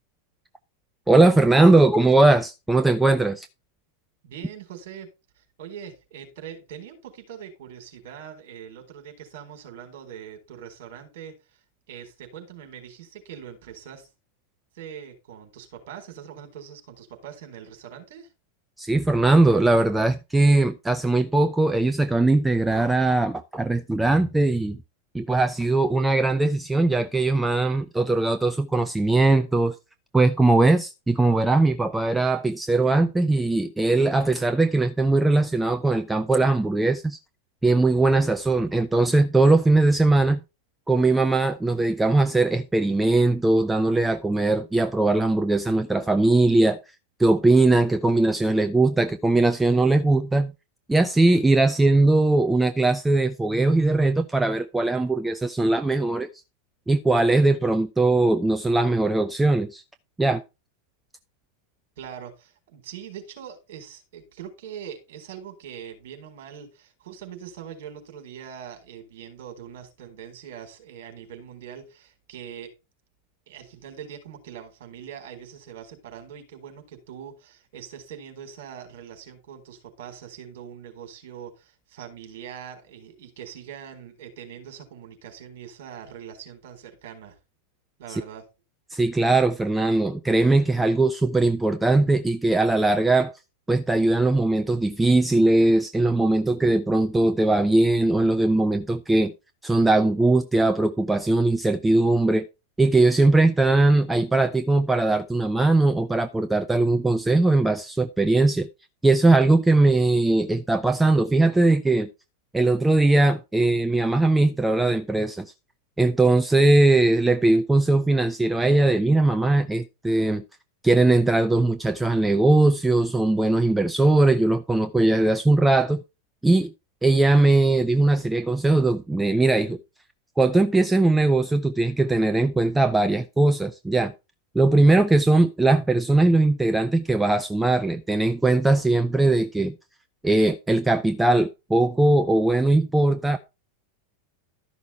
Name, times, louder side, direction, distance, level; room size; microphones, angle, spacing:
voice 1, 1.1-3.5 18.8-24.8 25.1-29.7 30.1-37.2 37.6-40.4 40.9-46.8 47.2-50.5 50.9-56.3 56.9-59.8 60.2-60.4 88.9-93.3 93.7-99.3 99.6-102.5 102.8-108.7 109.0-112.1 112.5-115.5 116.0-120.4 120.8-126.0 126.4-126.7 127.0-129.8 130.4-134.1 134.5-139.7 140.2-143.4, right 2 dB, 5° right, 0.7 m, -20 dB
voice 2, 4.2-5.1 5.4-11.6 11.9-14.1 14.7-18.3 62.0-72.7 73.5-87.4 88.0-88.5, right 8 dB, 55° right, 4.1 m, -42 dB
12.5 x 6.1 x 4.3 m
figure-of-eight pair, 90°, 0 cm